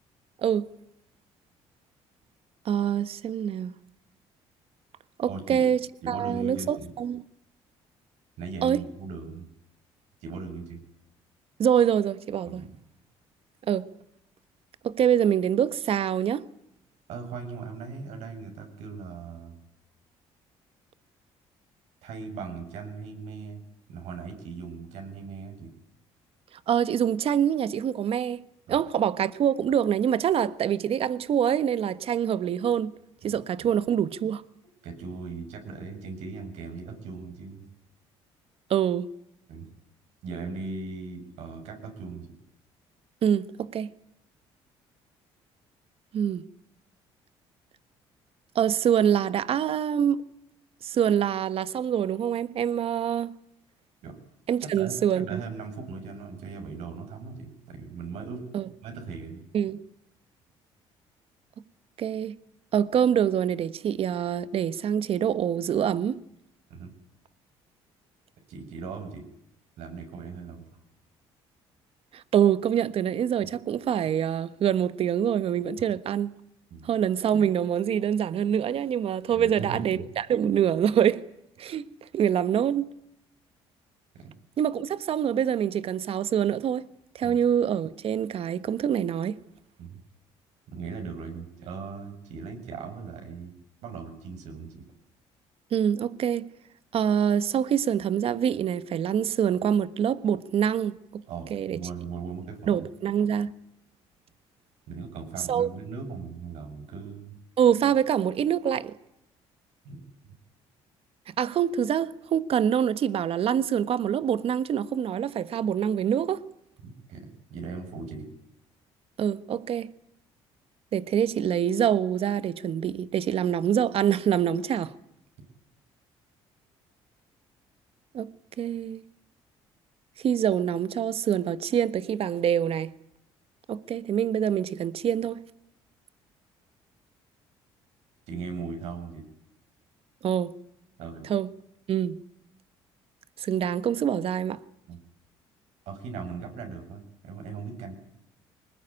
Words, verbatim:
Ừ. Ờ, xem nào. Thôi Ok, chị chị ta bỏ đường vô nước đi sốt chị. xong. Nãy giờ Ơi, em bỏ đường. Chị bỏ đường chưa? rồi rồi rồi, chị bảo rồi. Ừ. Ok, bây giờ mình đến bước xào nhá. Ờ khoan, nhưng mà em thấy ở đây người ta kêu là thay bằng chanh hay me. Hồi nãy chị dùng chanh hay me á chị? Ờ, chị dùng chanh, nhà chị không có me. Ờ, Ơ, họ bảo cà chua cũng được này, nhưng mà chắc là tại vì chị thích ăn chua ấy nên là chanh hợp lý hơn. Chị sợ cà chua nó không đủ chua. cà chua thì chắc để trang trí ăn kèm với ớt chuông chứ. Ừ. Ừ. Giờ em đi ờ, cắt ớt chuông chị. Ừ, ok. Ừ. Ờ, sườn là đã sườn là là xong rồi đúng không em? Em ờ, Rồi. em Chắc để trần chắc để sườn. thêm năm phút nữa cho nó cho gia vị đồ nó thấm á chị. Tại vì mình mới ướp, Ừ. mới thực hiện. Ừ. Ok. Ờ, cơm được rồi này, để chị ờ, để sang chế độ giữ ấm. Ừ. Chị chị đó không chị? Làm này có vẻ hơi lâu. Ừ, công nhận từ nãy đến giờ chắc cũng phải ờ, gần một tiếng rồi mà mình vẫn chưa được ăn. Ừ. Thôi lần sau mình nấu món gì đơn giản hơn nữa nhé. Nhưng mà thôi bây giờ đã đến, đã được một nửa rồi. Mình làm nốt. Nhưng mà cũng sắp xong rồi, bây giờ mình chỉ cần xào sườn nữa thôi. Ừ. Theo như ở trên cái công thức này nói. Ừ. Mình nghĩ là được rồi. Ờ, chị lấy chảo với lại bắt đầu chiên sườn chị. Ừ, ok. Ờ, sau khi sườn thấm gia vị này phải lăn sườn qua một lớp bột năng. Ok, Ồ, để em chị quên quên quên mất cái phần đổ này. bột năng ra. Mình có cần pha bột năng với Sau, nước không hay là mình cứ. ừ, pha với cả một ít nước lạnh. Ừ. À không, thực ra không cần đâu, nó chỉ bảo là lăn sườn qua một lớp bột năng chứ nó không nói là phải pha bột năng với nước á. Ok, vậy đây em phụ chị. Ừ, ok. Để thế để chị lấy dầu ra để chuẩn bị, để chị làm nóng dầu, à, làm nóng chảo. Ok. Khi dầu nóng cho sườn vào chiên tới khi vàng đều này. Ok, thế mình bây giờ mình chỉ cần chiên thôi. Chị nghe mùi thơm không chị? Ồ, Ok. thơm. Ừ, xứng đáng công sức bỏ ra em ạ. Ờ, khi nào mình gấp ra được á? Em em không biết canh.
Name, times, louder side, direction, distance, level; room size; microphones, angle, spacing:
voice 1, 2.6-3.7 5.2-5.8 6.1-7.2 8.6-8.8 11.6-12.6 13.7-13.8 14.8-16.4 26.7-28.4 28.7-32.9 33.2-34.4 38.7-39.1 43.2-43.9 46.1-46.4 48.5-50.2 50.8-53.3 54.5-55.4 58.5-58.7 59.5-59.8 62.0-62.3 62.7-66.2 72.1-76.3 76.8-81.2 81.6-81.8 82.1-82.9 84.6-86.8 87.1-89.4 95.7-96.5 96.9-101.2 101.5-101.8 102.7-103.5 105.5-105.7 107.6-108.9 111.4-116.4 119.2-119.9 120.9-124.9 128.1-128.3 128.6-129.0 130.2-132.9 133.7-135.4 140.2-140.5 141.3-141.5 141.9-142.2 143.4-144.6, right 9 dB, 55° right, 1.3 m, -25 dB
voice 2, 5.3-5.6 6.0-6.9 8.4-9.5 10.2-10.8 12.5-12.7 17.1-19.6 22.0-23.6 23.9-25.7 28.7-28.8 33.6-33.7 34.8-37.7 39.5-39.7 40.2-42.3 54.0-54.2 54.6-58.4 58.8-59.4 66.7-66.9 68.5-69.2 69.8-70.7 76.7-76.9 79.3-80.1 84.1-84.3 87.2-87.4 89.8-90.0 90.7-93.5 93.8-94.8 101.3-102.8 104.9-107.3 109.8-110.0 116.8-118.3 138.3-139.2 141.0-141.3 144.9-145.0 145.9-147.9, right 5 dB, 75° right, 6.9 m, -38 dB
21.0 x 20.0 x 9.9 m
supercardioid pair, 80°, 11 cm